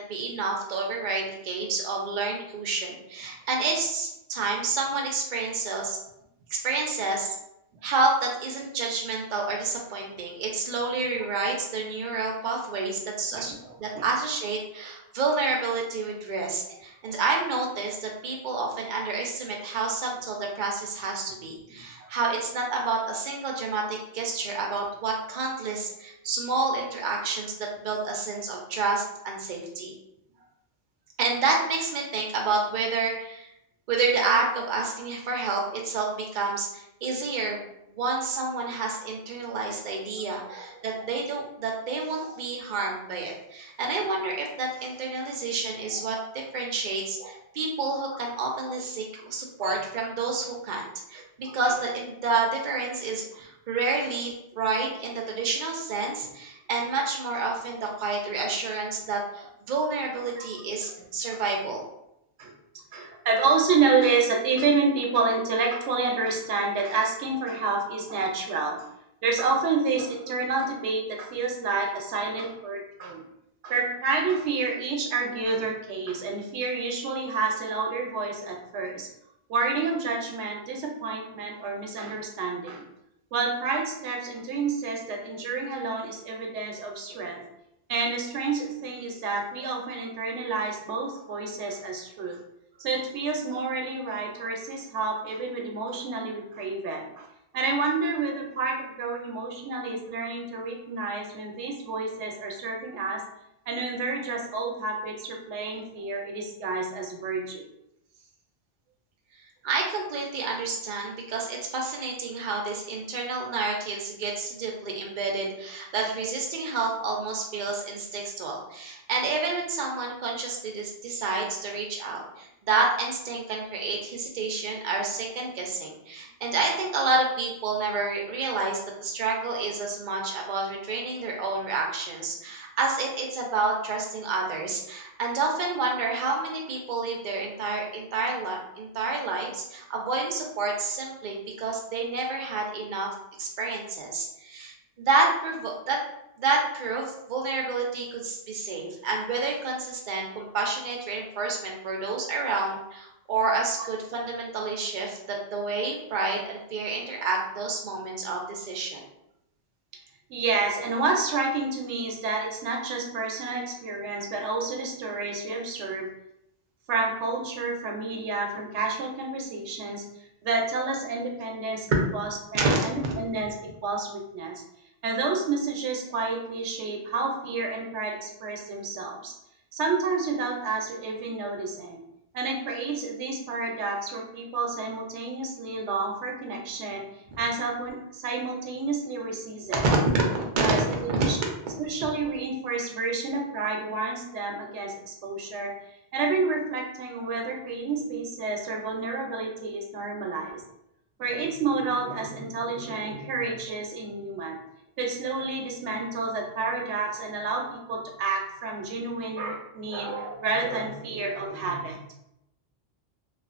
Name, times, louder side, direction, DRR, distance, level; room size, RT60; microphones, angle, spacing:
voice 1, 0.0-6.0 6.5-7.3 7.8-13.5 13.8-27.5 27.8-29.9 31.2-33.5 33.9-37.6 37.9-61.8 109.6-143.1 143.4-146.0 146.4-159.1 172.5-172.7 189.7-191.3, right 3 dB, 55° right, 0 dB, 0.6 m, -29 dB
voice 2, 62.9-68.8 69.2-73.2 73.6-79.1 79.5-82.8 83.3-87.4 87.9-92.4 92.8-97.3 97.5-103.2 103.7-107.7 160.3-166.1 166.9-170.0 170.4-171.9 172.1-173.5 173.8-174.6 175.0-179.3 179.7-182.0 182.3-187.0 187.4-189.8 190.6-191.4 191.8-195.7 196.1-200.6 201.2-204.6 205.0-212.0, right 4 dB, 80° right, 1 dB, 0.9 m, -29 dB
2.4 x 2.4 x 2.4 m, 0.80 s
omnidirectional pair, 1.2 m